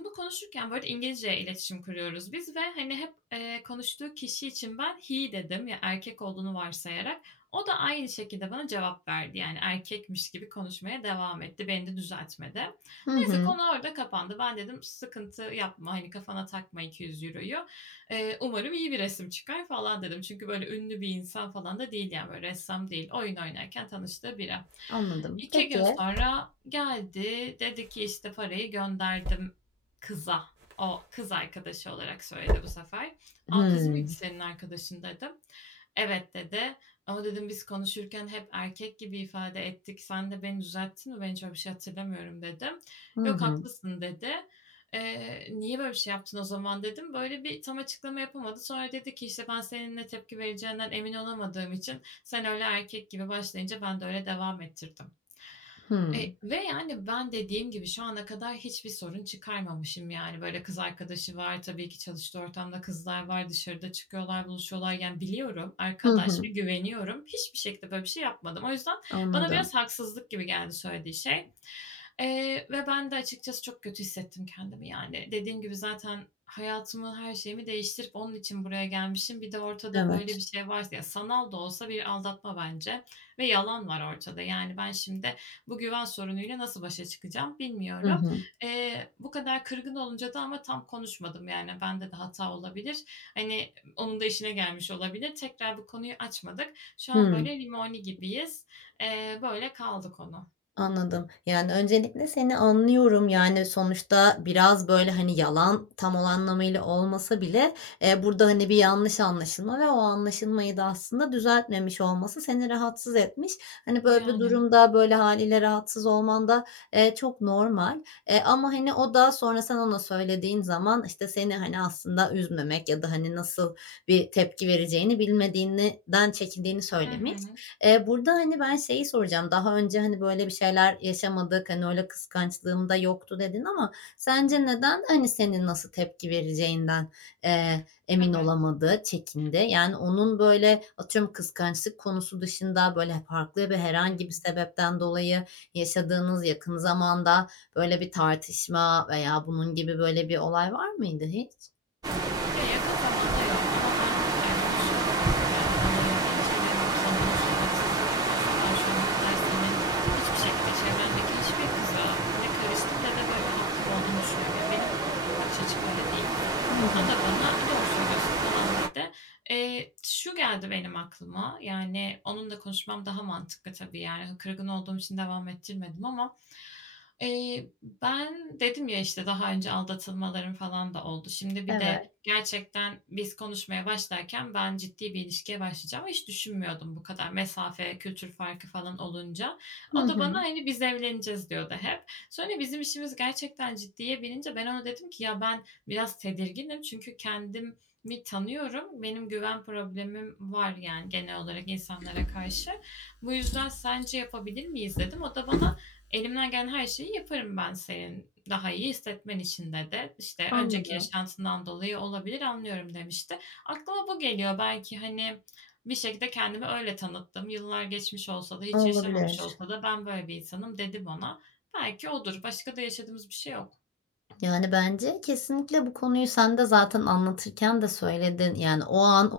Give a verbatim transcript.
Bu konuşurken bu arada İngilizce iletişim kuruyoruz biz ve, hani, hep, eee, konuştuğu kişi için ben he dedim ya erkek olduğunu varsayarak. O da aynı şekilde bana cevap verdi. Yani erkekmiş gibi konuşmaya devam etti. Beni de düzeltmedi. Hı Neyse hı. konu orada kapandı. Ben dedim sıkıntı yapma, hani, kafana takma iki yüz euroyu. Eee, umarım iyi bir resim çıkar falan dedim. Çünkü böyle ünlü bir insan falan da değil yani böyle ressam değil. Oyun oynarken tanıştığı biri. Anladım. iki gün Peki. sonra geldi. Dedi ki, işte, parayı gönderdim kıza. O kız arkadaşı olarak söyledi bu sefer. "A, kız mıydı Hımm. senin arkadaşın?" dedim. "Evet." dedi. "Ama" dedim, "biz konuşurken hep erkek gibi ifade ettik. Sen de beni düzelttin mi? Ben hiç öyle bir şey hatırlamıyorum." dedim. Hı "Yok, hı. haklısın." dedi. Eee, "Niye böyle bir şey yaptın o zaman?" dedim. Böyle bir tam açıklama yapamadı. Sonra dedi ki, işte, "Ben senin ne tepki vereceğinden emin olamadığım için sen öyle erkek gibi başlayınca ben de öyle devam ettirdim." Hımm. Eee, ve yani ben dediğim gibi şu ana kadar hiçbir sorun çıkarmamışım yani. Böyle kız arkadaşı var, tabii ki çalıştığı ortamda kızlar var, dışarıda çıkıyorlar, buluşuyorlar. Yani biliyorum, Hı arkadaş ve hı. güveniyorum. Hiçbir şekilde böyle bir şey yapmadım. O yüzden bana Anladım. biraz haksızlık gibi geldi söylediği şey. Eee, ve ben de açıkçası çok kötü hissettim kendimi yani. Dediğim gibi zaten hayatımı, her şeyimi değiştirip onun için buraya gelmişim. Bir de ortada böyle bir Evet. şey varsa ya sanal da olsa bir aldatma bence ve yalan var ortada. Yani ben şimdi bu güven sorunuyla nasıl başa çıkacağım Hı bilmiyorum. hı. Eee, bu kadar kırgın olunca da ama tam konuşmadım yani bende de hata olabilir. Hani, onun da işine gelmiş olabilir. Tekrar bu konuyu açmadık. Şu an Hımm. böyle limoni gibiyiz. Eee, böyle kaldı konu. Anladım. Yani, öncelikle seni anlıyorum. Yani, sonuçta biraz, böyle, hani, yalan tam o anlamıyla olmasa bile, eee, burada, hani, bir yanlış anlaşılma ve o anlaşılmayı da aslında düzeltmemiş olması seni rahatsız etmiş. Hani, böyle bir Yani. durumda, böyle, hâliyle rahatsız olman da, eee, çok normal. Eee, ama, hani, o da sonra sen ona söylediğin zaman, işte, seni, hani, aslında üzmemek ya da, hani, nasıl bir tepki vereceğini bilmediğinden çekindiğini Hı söylemiş. hı. Eee, burada, hani, ben şeyi soracağım, daha önce, hani, böyle bir şeyler yaşamadık, hani, öyle kıskançlığım da yoktu dedin ama sence neden, hani, senin nasıl tepki vereceğinden, eee, emin Evet. olamadı, çekindi? Yani, onun, böyle, atıyorum kıskançlık konusu dışında, böyle, farklı bir herhangi bir sebepten dolayı yaşadığınız yakın zamanda, böyle, bir tartışma veya bunun gibi, böyle, bir olay var mıydı hiç? Ya, yakın zamanda yok ama ben konuşuyorum tabii ki. Yani, bana yönelik çevrem sana konuşuyor, haksızlık olmasın. Ben şu ana kadar senin hiçbir şekilde çevrendeki hiçbir kıza ne karıştım ne de böyle bir hakkım olduğunu düşünüyorum. Ya, benim bakış açım öyle değil. Hı O hı. da bana "Doğru söylüyorsun." falan dedi. Eee, şu geldi benim aklıma, yani onunla konuşmam daha mantıklı tabii, yani kırgın olduğum için devam ettirmedim ama, eee, ben dedim ya, işte, daha önce aldatılmalarım falan da oldu. Şimdi bir de Evet. gerçekten biz konuşmaya başlarken ben ciddi bir ilişkiye başlayacağımı hiç düşünmüyordum bu kadar mesafe, kültür farkı falan olunca. Hı O da bana, hı. hani, "Biz evleneceğiz." diyordu hep. Sonra bizim işimiz gerçekten ciddiye binince ben ona dedim ki, "Ya, ben biraz tedirginim çünkü kendimi tanıyorum. Benim güven problemim var yani genel olarak insanlara karşı. Bu yüzden sence yapabilir miyiz?" dedim. O da bana, "Elimden gelen her şeyi yaparım ben senin daha iyi hissetmen için." dedi. İşte, önceki Anladım. yaşantından dolayı olabilir, anlıyorum demişti. Aklıma bu geliyor. Belki, hani, bir şekilde kendimi öyle tanıttım. Yıllar geçmiş olsa da hiç yaşamamış Olabilir. olsa da "Ben böyle bir insanım." dedim ona. Belki odur. Başka da yaşadığımız bir şey yok. Yani, bence kesinlikle bu konuyu sen de zaten anlatırken de söyledin. Yani, o an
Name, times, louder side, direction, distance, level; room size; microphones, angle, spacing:
voice 1, 0.0-29.5 30.0-30.5 30.8-33.1 33.5-55.1 55.4-55.8 56.1-93.7 94.0-100.4 114.1-114.6 127.0-127.6 138.2-138.5 144.1-144.4 152.5-173.5 173.7-197.7 198.0-221.3 221.7-223.7, left 3 dB, 40° left, 0.7 m, -35 dB
voice 2, 13.1-13.5 24.9-26.0 33.5-34.1 43.2-43.6 55.9-56.3 66.0-66.5 69.1-69.7 79.9-80.4 88.0-88.4 97.1-97.5 100.8-127.3 127.8-137.8 138.1-151.5 166.7-167.1 181.7-182.0 189.9-190.4 210.5-211.0 218.7-219.5 224.4-229.3, left 6 dB, 90° left, 0.3 m, -25 dB
sound 1, 23.9-35.1, equal, 75° right, 0.8 m, -39 dB
sound 2, 152.0-168.9, right 3 dB, 20° right, 0.3 m, -28 dB
Drawer open or close, 202.0-203.0 203.3-205.9 206.8-206.9 207.3-207.4, left 1 dB, 75° left, 0.7 m, -34 dB
2.4 x 2.1 x 2.8 m
head